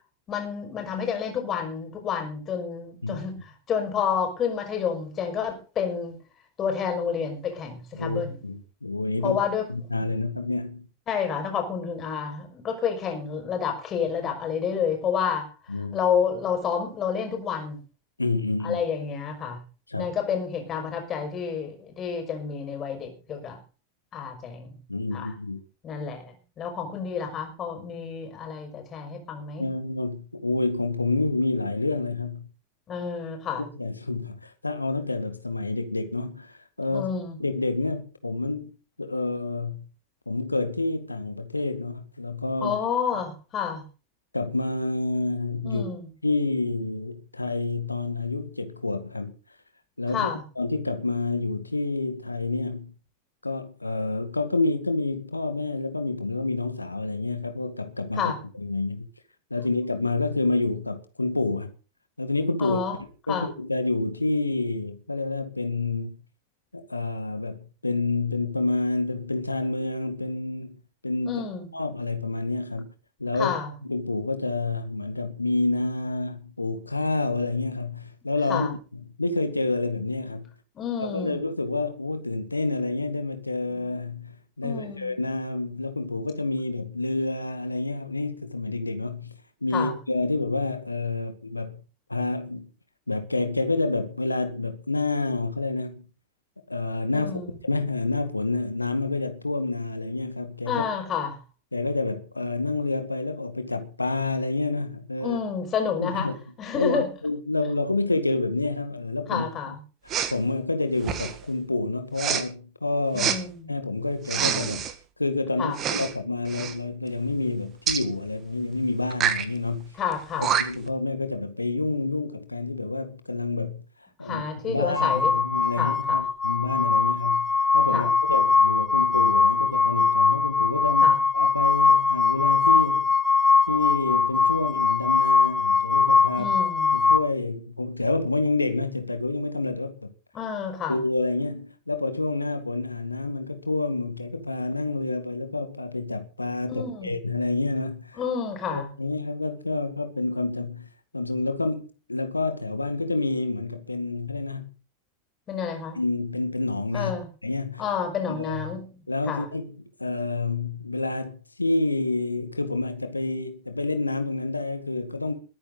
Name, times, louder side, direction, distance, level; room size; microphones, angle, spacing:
voice 1, 0.3-6.1 6.6-8.4 9.2-10.1 11.1-15.5 15.9-17.8 18.6-19.6 20.0-23.6 24.1-24.7 25.1-25.3 25.8-29.6 32.9-33.6 36.9-37.4 42.6-43.8 45.6-46.1 50.1-50.4 58.2-58.4 62.6-63.0 63.3-63.5 71.2-71.7 73.4-73.7 78.5-78.7 80.7-81.4 84.6-85.1 89.7-89.9 97.1-97.5 100.7-101.3 105.2-106.3 106.6-107.1 109.3-109.8 113.1-113.7 115.6-115.8 120.0-120.5 124.2-125.3 125.8-126.0 127.9-128.1 131.0-131.2 136.4-136.9 140.3-141.0 146.7-147.1 148.2-148.9 155.5-156.0 156.9-157.3 157.8-159.5, left 7 dB, 30° left, 5.8 m, -29 dB
voice 2, 7.9-9.4 9.7-10.9 15.7-16.0 18.2-18.8 19.9-20.1 24.9-25.6 29.6-32.5 33.6-37.1 37.4-39.9 40.3-42.8 44.3-45.9 46.2-49.4 50.0-52.9 53.4-59.1 59.5-61.7 62.2-62.8 63.3-66.2 66.7-70.8 71.0-71.4 71.7-72.9 73.2-73.5 73.8-80.5 81.0-89.3 89.6-91.8 92.1-92.7 93.1-96.1 96.7-100.8 101.7-105.4 106.0-106.4 106.7-109.7 110.0-113.3 113.7-114.9 115.2-119.9 120.4-123.8 124.2-133.1 133.7-136.6 136.9-140.0 140.9-148.2 148.7-150.9 151.1-154.7 156.0-157.1 157.4-157.9 158.3-158.7 159.1-165.3, left 3 dB, 80° left, 2.0 m, -28 dB
Respiratory sounds, 110.1-110.4 111.0-111.4 112.2-112.4 113.2-113.4 114.2-114.9 115.7-116.1 116.4-116.7 117.9-118.0 119.1-119.5 120.1-120.2 120.4-120.9, right 8 dB, 30° right, 2.0 m, -26 dB
sound 1, 125.0-137.2, left 5 dB, 10° left, 1.3 m, -21 dB
21.5 x 10.0 x 4.0 m
figure-of-eight pair, 90°, 0 cm